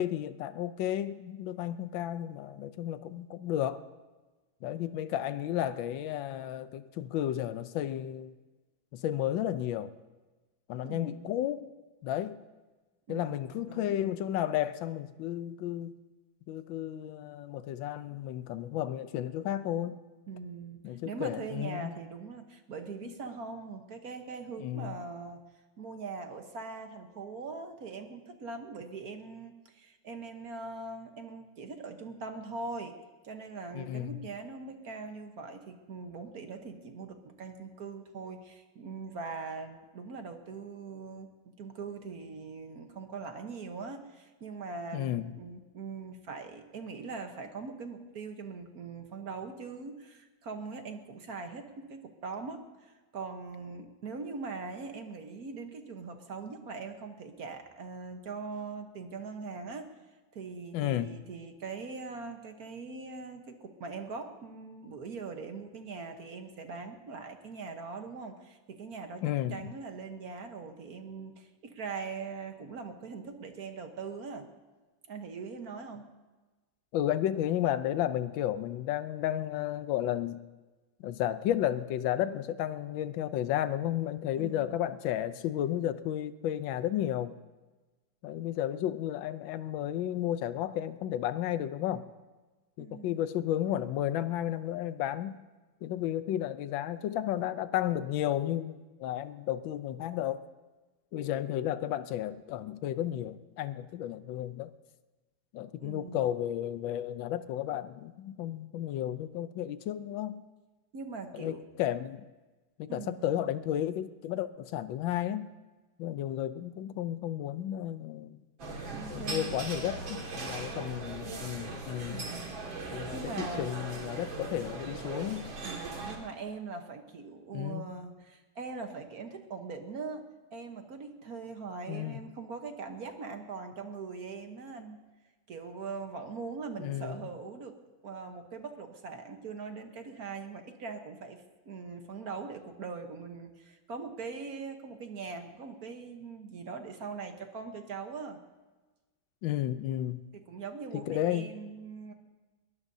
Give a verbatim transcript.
thì hiện tại ok, lương anh không cao nhưng mà nói chung là cũng cũng được. Đấy thì mấy cả anh nghĩ là cái cái chung cư giờ nó xây nó xây mới rất là nhiều mà nó nhanh bị cũ. Đấy, thế là mình cứ thuê một chỗ nào đẹp xong mình cứ cứ cứ cứ một thời gian mình cảm thấy phù hợp mình lại chuyển đến chỗ khác thôi. Ừ. Nếu mà thuê nhà thì đúng là bởi vì biết sao không, cái cái cái hướng ừ. mà mua nhà ở xa thành phố thì em không thích lắm, bởi vì em em em em chỉ thích ở trung tâm thôi, cho nên là ừ. cái mức giá nó mới cao như vậy. Thì bốn tỷ đó thì chỉ mua được một căn chung cư thôi, và đúng là đầu tư chung cư thì không có lãi nhiều á, nhưng mà ừ. phải em nghĩ là phải có một cái mục tiêu cho mình phấn đấu, chứ không em cũng xài hết cái cục đó mất. Còn nếu như mà em nghĩ đến cái trường hợp xấu nhất là em không thể trả uh, cho tiền cho ngân hàng á, thì, ừ. thì thì cái cái cái cái cục mà em góp bữa giờ để em mua cái nhà thì em sẽ bán lại cái nhà đó, đúng không? Thì cái nhà đó chắc ừ. chắn là lên giá rồi, thì em ít ra cũng là một cái hình thức để cho em đầu tư á. Anh hiểu ý em nói không? Ừ, anh biết thế, nhưng mà đấy là mình kiểu mình đang đang uh, gọi là giả thiết là cái giá đất nó sẽ tăng lên theo thời gian, đúng không? Anh thấy bây giờ các bạn trẻ xu hướng bây giờ thuê thuê nhà rất nhiều. Đấy, bây giờ ví dụ như là em em mới mua trả góp thì em không thể bán ngay được, đúng không? Thì có khi với xu hướng khoảng là mười năm hai mươi năm nữa em bán thì lúc ấy có khi là cái giá chưa chắc nó đã đã tăng được nhiều như là em đầu tư người khác đâu. Bây giờ em thấy là các bạn trẻ ở thuê rất nhiều, anh cũng thích ở nhà thuê đó. Đấy, thì cái nhu cầu về về nhà đất của các bạn không không nhiều như các thuê đi trước nữa. Nhưng mà kiểu kèm với cả sắp tới họ đánh thuế cái, cái bất động sản thứ hai ấy, nhưng mà nhiều người cũng cũng không không muốn uh, mua quá nhiều đất, còn cái thị trường nhà đất có thể đi xuống. Nhưng mà em là phải kiểu ừ. em là phải kiểu em thích ổn định á, em mà cứ đi thuê hoài ừ. em em không có cái cảm giác mà an toàn trong người em á anh. Kiểu uh, vẫn muốn là mình ừ. sở hữu được một cái bất động sản, chưa nói đến cái thứ hai, nhưng mà ít ra cũng phải um, phấn đấu để cuộc đời của mình có một cái có một cái nhà, có một cái gì đó để sau này cho con cho cháu á. Ừ, ừ. Thì cũng giống như thì bố mẹ em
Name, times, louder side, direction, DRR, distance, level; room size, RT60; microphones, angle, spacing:
voice 1, 0.0-3.8 4.6-8.3 8.9-9.9 10.7-11.7 12.0-12.4 13.1-15.9 16.5-20.0 20.8-21.9 24.6-24.9 33.7-34.2 44.9-45.3 60.7-61.1 69.2-69.7 76.9-80.4 81.0-87.3 88.2-92.1 92.8-95.4 95.8-100.4 101.1-104.7 105.5-110.4 111.3-112.2 112.8-115.5 116.0-118.4 119.1-122.2 122.9-125.5 127.5-127.9 131.9-132.2 136.8-137.2 149.4-150.2 150.9-151.5, left 12 dB, 75° left, 13 dB, 1.4 m, -33 dB
voice 2, 10.8-11.4 13.1-14.0 20.3-25.4 25.8-32.9 33.2-41.3 41.6-59.9 60.3-69.2 69.5-74.5 75.1-76.1 84.4-84.8 92.8-93.2 105.8-106.3 110.9-111.6 112.9-113.4 118.9-119.6 122.1-123.7 125.6-135.0 135.5-137.8 138.0-148.4 150.3-152.1, right 4 dB, 55° right, 5 dB, 1.5 m, -41 dB
sound 1, 118.6-126.2, right 3 dB, 75° right, 2.8 m, -39 dB
22.0 x 19.0 x 2.7 m, 1.2 s
omnidirectional pair, 2.1 m